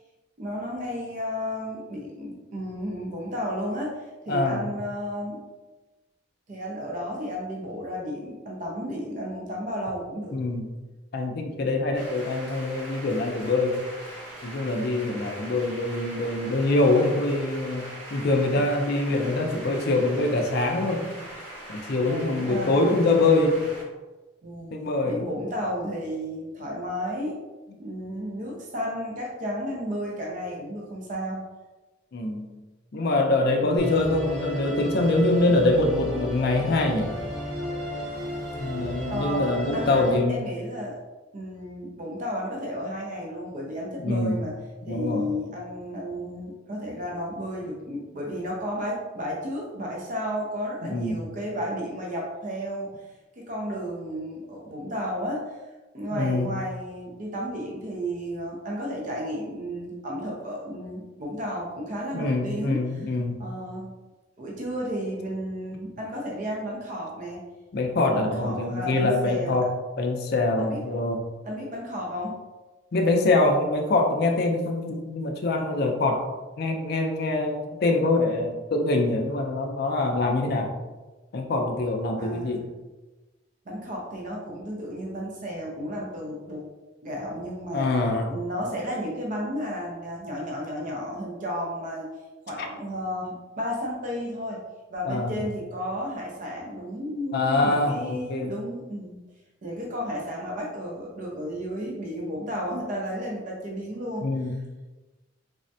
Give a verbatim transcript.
Nó nó ngay, ơ, biển, ừm, Vũng Tàu luôn á. Thì anh, À. ơ thì anh ở đó thì anh đi bộ ra biển, anh tắm biển, anh tắm bao lâu cũng được. Ừm, anh thích cái đấy hay đấy, ừ, anh anh đi biển anh phải bơi, nói chung là đi biển nào cũng bơi bơi bơi, bơi nhiều ấy, bơi bình thường người ta đi biển người ta chỉ bơi chiều mà bơi cả sáng thôi, còn chiều còn buổi tối À. cũng ra bơi. Thích Ừm, bơi. biển Vũng Tàu thì thoải mái, ừm, nước xanh cát trắng, anh bơi cả ngày cũng được không sao. Ừm, nhưng mà đợt đấy có gì chơi không? N nếu tính xem nếu như nên ở đấy một một một ngày hay hai nhỉ? Ừm, nên Ờ, là Vũng anh Tàu anh thì em nghĩ là, ừm, Vũng Tàu anh có thể ở hai ngày luôn, bởi vì anh thích bơi Ừm, mà, đúng thì rồi. anh anh có thể ra đó bơi được, bởi vì nó có bãi bãi trước, bãi sau, có rất là Ừm. nhiều cái bãi biển mà dọc theo cái con đường ở Vũng Tàu á. Ngoài Ừm. ngoài đi tắm biển thì, ờ, anh có thể trải nghiệm, ừm, ẩm thực ở, ừm, Vũng Tàu cũng khá là nổi Ừm, tiếng. ừm, ừm. Ờ, buổi trưa thì mình anh có thể đi ăn bánh khọt nè, Bánh khọt à? bánh Ờ, khọt để hoặc là ghi bánh lại bánh xèo. khọt, bánh Anh xèo, biết rồi. anh biết bánh khọt không? Biết bánh xèo, bánh khọt thì nghe tên xong nhưng mà chưa ăn bao giờ. Khọt nghe nghe nghe tên có vẻ tượng hình nhỉ, nhưng mà nó nó là làm như thế nào? Bánh khọt là kiểu làm từ cái À, gì? bánh khọt thì nó cũng tương tự như bánh xèo, cũng làm từ bột gạo, nhưng mà À. nó sẽ là những cái bánh mà à, nhỏ nhỏ nhỏ nhỏ hình tròn mà khoảng uh, ba xăng ti mét thôi, và bên À. trên thì có hải sản, đúng những À, ok. cái đúng ừ, những cái con hải sản mà bắt ở được ở dưới biển Vũng Tàu á, người ta lấy lên người ta chế biến luôn. Ừm.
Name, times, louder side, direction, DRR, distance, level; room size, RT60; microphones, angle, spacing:
voice 1, 0.4-4.0 4.2-5.4 6.5-10.4 22.0-22.8 24.4-24.8 25.0-27.4 27.8-31.4 39.1-41.0 41.3-44.5 44.8-52.9 53.4-55.6 55.9-63.1 63.4-63.9 64.4-67.4 68.1-69.6 70.6-70.8 71.5-72.4 82.2-82.7 83.7-86.6 87.0-88.0 88.3-92.1 92.5-94.6 94.9-99.2 99.6-104.6, equal, 40° right, -2 dB, 0.4 m, -33 dB
voice 2, 4.3-4.7 10.3-10.7 11.1-13.8 14.4-17.8 18.1-21.0 21.7-23.6 24.7-25.2 32.1-32.5 32.9-37.2 38.4-40.4 44.0-44.4 44.9-45.3 50.9-51.2 56.1-56.5 62.1-63.4 67.7-69.7 70.0-71.2 72.9-76.3 76.6-80.7 81.3-82.6 87.7-88.3 95.1-95.4 97.3-98.5 104.2-104.6, left 2 dB, 55° left, 2 dB, 0.4 m, -24 dB
sound 1, 11.9-23.8, right 1 dB, 10° left, 1.1 m, -41 dB
Musical instrument, 33.8-40.2, right 1 dB, 85° right, 1.3 m, -34 dB
3.3 x 2.1 x 2.6 m, 1.2 s
head